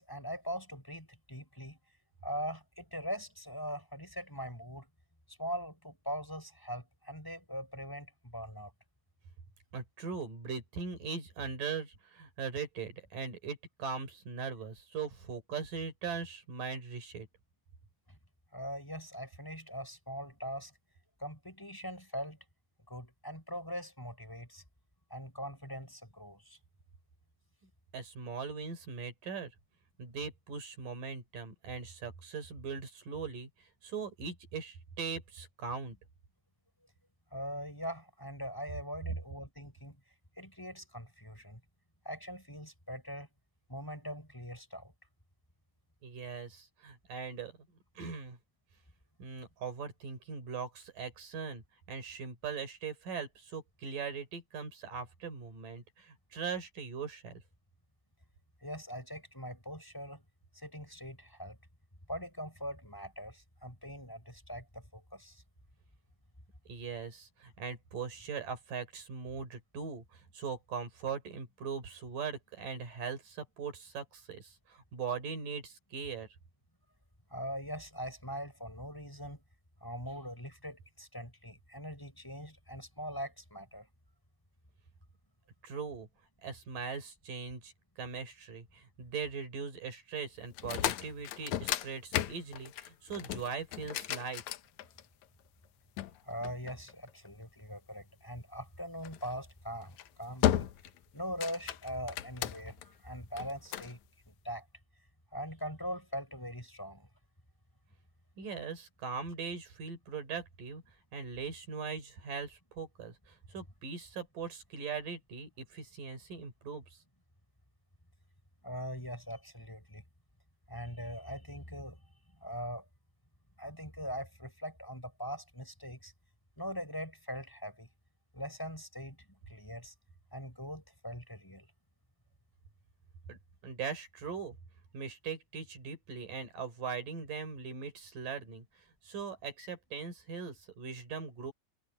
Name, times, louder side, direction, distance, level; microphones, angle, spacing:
voice 1, 0.0-1.8 2.2-4.9 5.3-8.7 18.1-18.2 18.5-20.7 21.2-22.4 22.9-24.6 25.1-26.6 37.3-40.0 40.4-41.6 42.0-43.3 43.7-44.9 58.6-60.2 60.5-61.6 62.1-65.4 77.3-79.4 79.8-83.9 96.2-100.7 101.1-104.0 104.3-104.7 105.3-107.1 118.6-120.0 120.7-122.0 122.4-122.8 123.6-126.1 126.6-127.9 128.3-129.9 130.3-131.7, equal, 5° left, 6.3 m, -41 dB
voice 2, 9.7-17.3 27.9-29.5 30.0-33.5 33.8-36.0 46.0-47.6 48.0-48.4 49.2-51.6 51.9-57.4 66.7-76.3 85.6-86.1 86.4-87.7 88.0-94.4 108.4-110.8 111.1-116.8 133.3-133.4 133.6-134.6 134.9-138.7 139.0-141.5, right 5 dB, 60° right, 5.8 m, -40 dB
sound 1, 90.5-95.2 96.0-97.3 99.0-99.3 99.8-100.1 100.4-101.0 101.3-102.8 103.4-103.9, left 12 dB, 70° left, 1.8 m, -34 dB
omnidirectional pair, 4.3 m